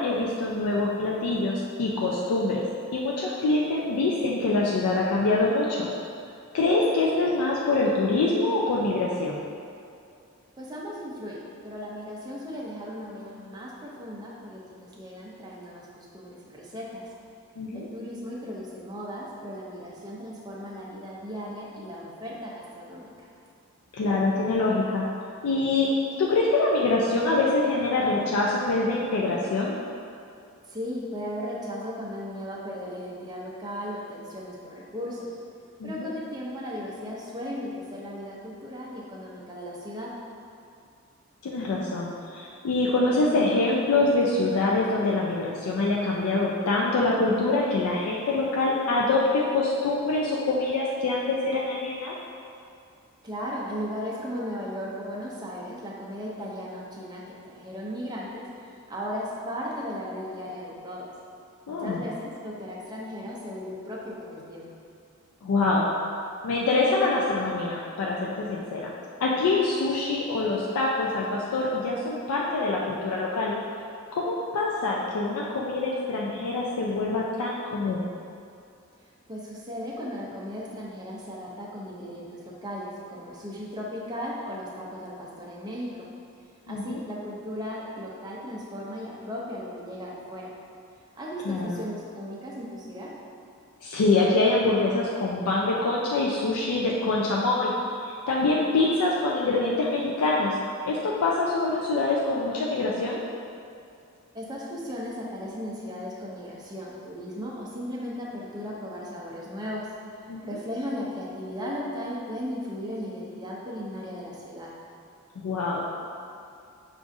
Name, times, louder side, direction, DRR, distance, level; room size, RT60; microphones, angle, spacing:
voice 1, 0.0-2.6 2.9-5.9 6.5-9.4 17.6-17.9 23.9-25.0 25.4-25.9 26.2-29.8 35.8-36.1 41.4-52.1 61.7-62.0 65.4-65.8 66.4-68.9 69.2-73.5 74.1-78.1 86.7-87.0 91.5-91.8 93.8-97.7 98.0-100.6 100.9-103.2 110.3-110.6 115.4-116.0, left 3 dB, 85° left, -3 dB, 0.4 m, -25 dB
voice 2, 10.6-17.0 17.7-23.3 30.7-35.4 35.8-40.1 53.2-61.1 61.7-64.7 79.3-86.1 86.7-90.5 91.2-93.1 104.3-109.9 110.4-114.7, equal, 20° right, -5 dB, 0.5 m, -36 dB
6.0 x 2.4 x 2.6 m, 2.5 s
head